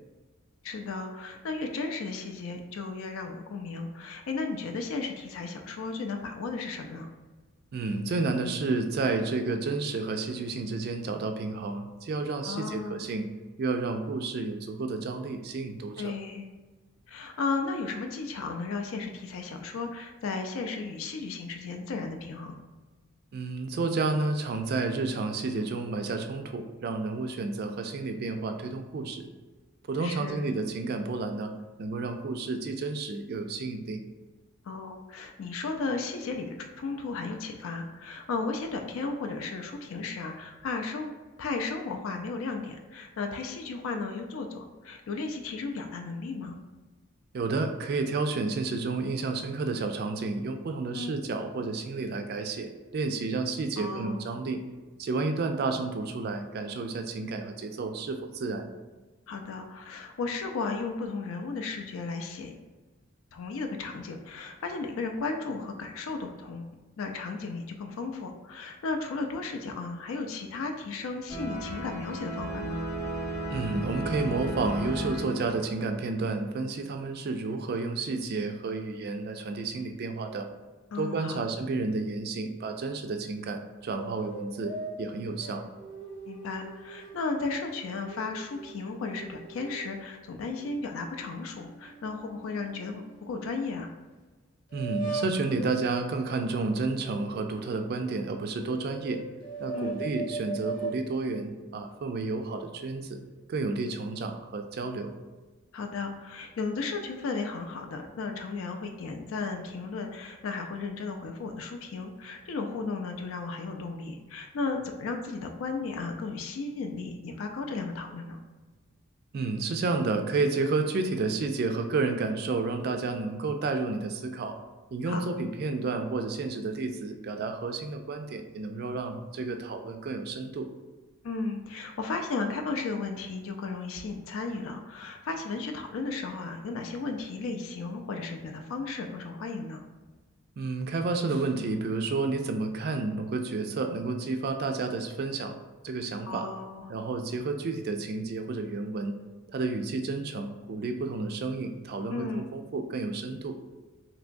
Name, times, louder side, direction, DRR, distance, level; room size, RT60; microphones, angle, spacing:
voice 1, 0.6-7.1 12.4-13.1 16.0-16.5 17.1-22.5 30.0-30.4 34.6-41.1 41.4-46.6 50.9-51.2 53.8-54.2 59.3-62.6 63.3-72.8 80.9-81.5 86.3-93.9 99.7-100.0 105.7-118.4 125.1-125.3 131.2-139.8 146.2-146.9 152.1-152.5, left 4 dB, 75° left, 4 dB, 0.4 m, -35 dB
voice 2, 7.7-13.3 13.6-16.1 23.3-29.3 29.9-31.5 31.8-34.0 47.3-54.6 55.0-58.7 73.5-80.5 80.9-85.7 94.7-99.2 99.6-103.2 103.5-105.1 119.3-124.6 124.9-130.7 140.6-145.5 145.8-146.5 146.9-149.2 149.5-153.6, right 3 dB, 50° right, 6 dB, 0.3 m, -31 dB
sound 1, 71.3-76.1, right 1 dB, 15° left, 0.7 m, -34 dB
sound 2, 83.9-87.2 87.7-90.0 90.5-93.6 94.7-98.0 98.5-101.0, right 4 dB, 45° left, 0.8 m, -40 dB
3.4 x 2.9 x 2.5 m, 1.2 s
head